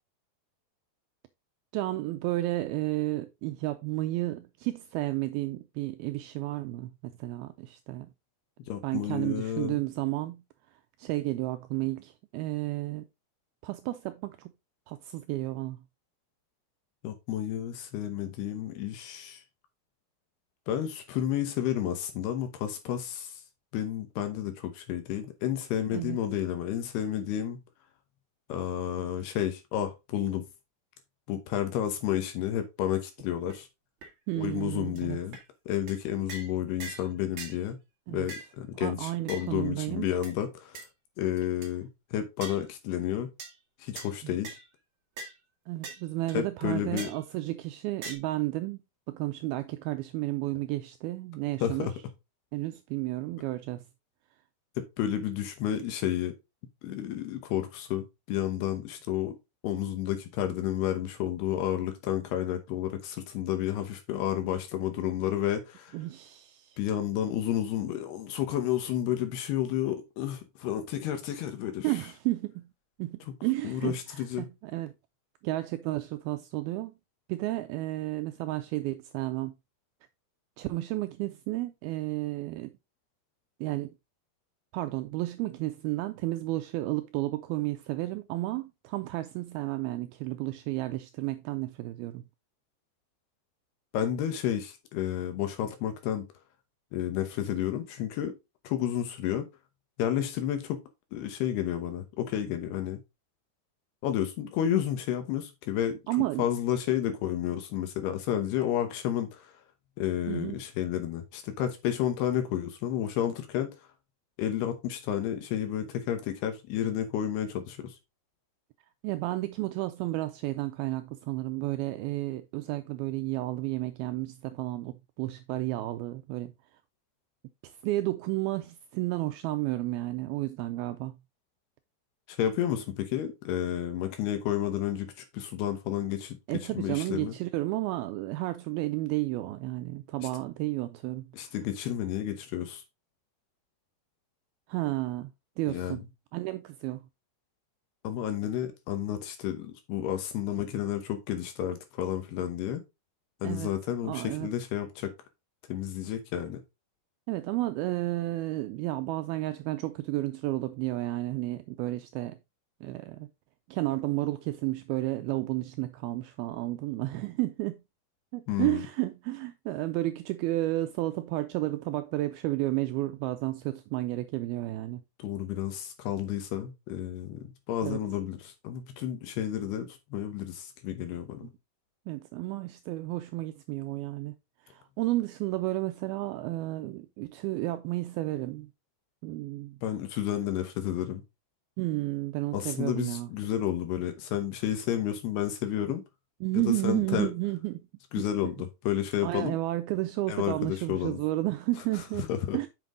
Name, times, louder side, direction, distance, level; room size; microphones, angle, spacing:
voice 1, 1.7-8.1 8.8-10.4 11.0-13.1 13.6-14.5 14.9-15.8 25.9-26.2 34.3-35.2 38.1-38.3 38.7-40.1 44.2-44.4 45.7-48.8 49.1-51.9 52.5-53.8 65.9-66.8 71.8-72.7 73.0-74.9 75.4-76.9 77.3-79.5 80.6-82.7 83.6-83.9 84.7-92.2 106.1-106.5 110.3-110.6 119.0-126.5 127.6-131.1 136.5-141.3 144.7-145.3 145.6-146.0 146.3-147.0 153.4-153.7 154.0-154.5 157.3-162.4 162.8-163.3 163.7-167.8 168.3-175.0 177.8-178.0 182.1-184.3 184.6-188.7 189.2-189.8 191.8-193.3 196.4-197.9 198.2-198.5 199.2-202.2 202.5-202.7, right 18 dB, 90° right, 2.1 m, -32 dB
voice 2, 8.6-9.8 17.0-19.4 20.7-23.4 23.7-27.6 28.5-30.5 31.3-33.7 34.4-35.4 35.7-37.8 38.1-40.8 41.2-43.3 43.8-44.5 46.3-47.1 51.6-51.9 54.8-56.3 56.8-59.4 59.6-66.0 66.8-72.0 73.6-74.5 93.9-96.3 96.9-98.4 98.6-99.5 100.0-100.8 101.1-103.0 104.0-109.5 110.0-113.8 114.4-118.0 132.3-137.4 140.2-140.3 141.3-142.8 145.7-146.0 148.0-152.8 153.4-155.1 155.7-156.6 168.5-168.8 175.2-181.5 189.8-191.2 192.5-196.0 196.5-197.3 198.1-199.5 200.3-201.2 202.3-202.6, left 11 dB, 75° left, 2.9 m, -31 dB
sound 1, 33.2-33.3 33.5-33.6 34.0-34.1 34.6-34.7 35.0-35.1 35.3-35.4 35.9-36.0 36.3-36.5 36.8-37.1 37.4-37.6 38.3-38.5 39.3-39.5 40.2-40.3 40.8-40.9 41.4-41.7 42.4-42.6 43.4-43.5 44.0-44.1 44.4-44.7 45.2-45.3 45.8-46.0 46.3-46.4 47.0-47.2 48.0-48.2, right 3 dB, 65° right, 1.3 m, -41 dB
7.2 x 5.9 x 3.8 m
omnidirectional pair, 4.9 m